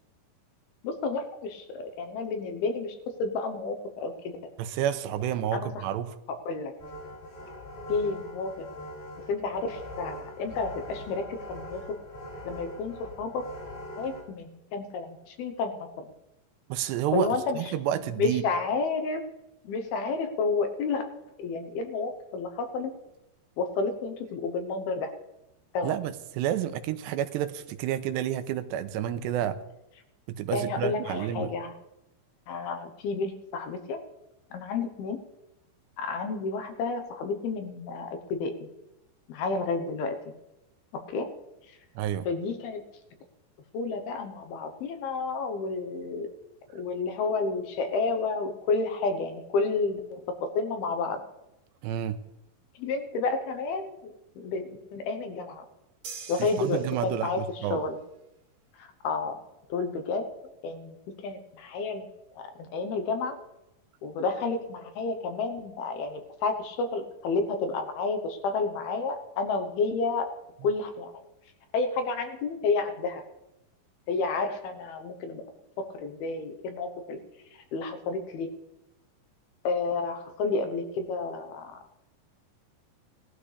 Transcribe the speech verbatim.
بص، هو احنا مش يعني، انا بالنسبه لي مش قصه بقى مواقف او كده. بس هي الصحوبية انا مواقف صح معروفة. هقول لك في مواقف، بس انت عارف انت ما تبقاش مركز في المواقف لما يكون صحابك معاك من كام سنه، عشرين سنه مثلا، بس هو فلو انت مش الصاحب وقت مش الضيق. عارف مش عارف هو ايه اللي- يعني ايه المواقف اللي حصلت وصلتكم انتوا تبقوا بالمنظر ده لا سوا. بس لازم اكيد في حاجات كده بتفتكريها كده ليها كده بتاعت زمان كده، بتبقى يعني اقول ذكريات لك على معلمة. حاجه، آه، في بنت صاحبتي، انا عندي اتنين، عندي واحده صاحبتي من آه، ابتدائي معايا لغايه دلوقتي، اوكي. ايوه. فدي كانت طفوله بقى مع بعضينا وال... واللي هو الشقاوه وكل حاجه، يعني كل تفاصيلنا مع بعض. امم. في بنت بقى كمان ب- من ايام الجامعه لغايه اصحاب دلوقتي الجامعة دول كانت معايا احلى في صحاب. الشغل. اه دول بجد، يعني دي كانت معايا من من ايام الجامعه، ودخلت معايا كمان يعني ساعة الشغل خليتها تبقى معايا تشتغل معايا أنا وهي في كل حاجة يعني. أي حاجة عندي هي عندها، هي عارفة أنا ممكن أبقى بفكر إزاي، إيه المواقف اللي اللي حصلت لي. آه حصل لي قبل كده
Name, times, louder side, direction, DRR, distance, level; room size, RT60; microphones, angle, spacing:
voice 1, 0.8-4.3 5.5-5.9 6.3-6.7 7.9-8.7 9.3-11.8 12.5-13.5 14.0-16.1 17.1-17.7 18.2-19.2 19.6-21.0 21.4-22.9 23.6-25.1 25.7-25.9 30.5-31.7 32.5-34.0 34.5-35.2 36.0-38.7 39.3-40.2 41.1-41.3 41.7-41.8 42.3-42.8 43.7-46.3 46.7-51.2 52.8-54.1 54.4-55.6 56.3-58.0 58.8-59.4 59.7-61.0 61.2-62.1 62.3-63.4 64.0-70.3 70.6-71.1 71.7-73.2 74.1-75.4 75.8-77.2 77.7-78.5 79.6-81.8, left 4 dB, 70° left, 7 dB, 2.7 m, -30 dB
voice 2, 4.6-6.2 16.7-17.3 17.5-18.4 25.8-29.6 30.3-31.5 42.0-42.3 51.8-52.2 56.4-57.8, right 11 dB, 90° right, 10 dB, 2.9 m, -30 dB
sound 1, 6.8-14.2, left 1 dB, 55° left, 7.4 m, -42 dB
sound 2, 56.0-57.6, right 6 dB, 70° right, 1.7 m, -44 dB
18.5 x 12.5 x 3.3 m, 0.91 s
omnidirectional pair, 5.0 m